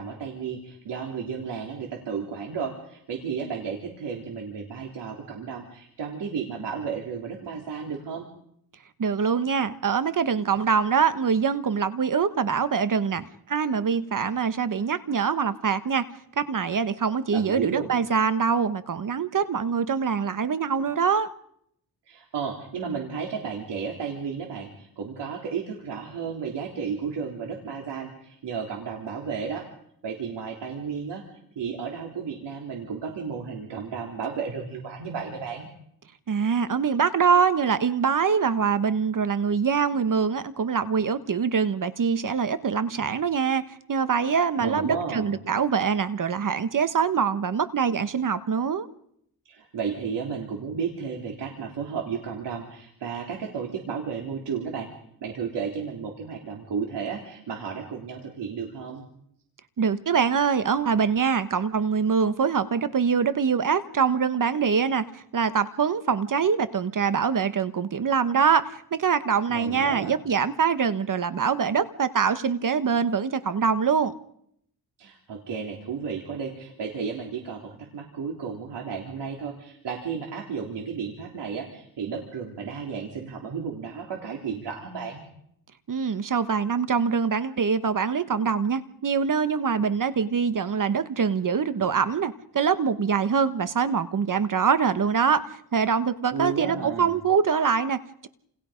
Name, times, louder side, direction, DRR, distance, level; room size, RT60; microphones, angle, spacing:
voice 1, 0.0-8.3 17.3-17.9 22.1-29.7 30.0-31.2 31.6-35.7 44.6-45.2 49.5-54.9 55.2-59.0 69.5-70.2 75.0-85.2 96.3-97.2, right 6 dB, 85° right, 1 dB, 3.7 m, -33 dB
voice 2, 9.0-16.0 16.4-21.3 36.3-48.9 59.8-74.1 85.9-98.3, right 6 dB, 50° right, 12 dB, 1.2 m, -24 dB
29.5 x 28.5 x 5.2 m, 0.72 s
cardioid pair, 105°, 41 cm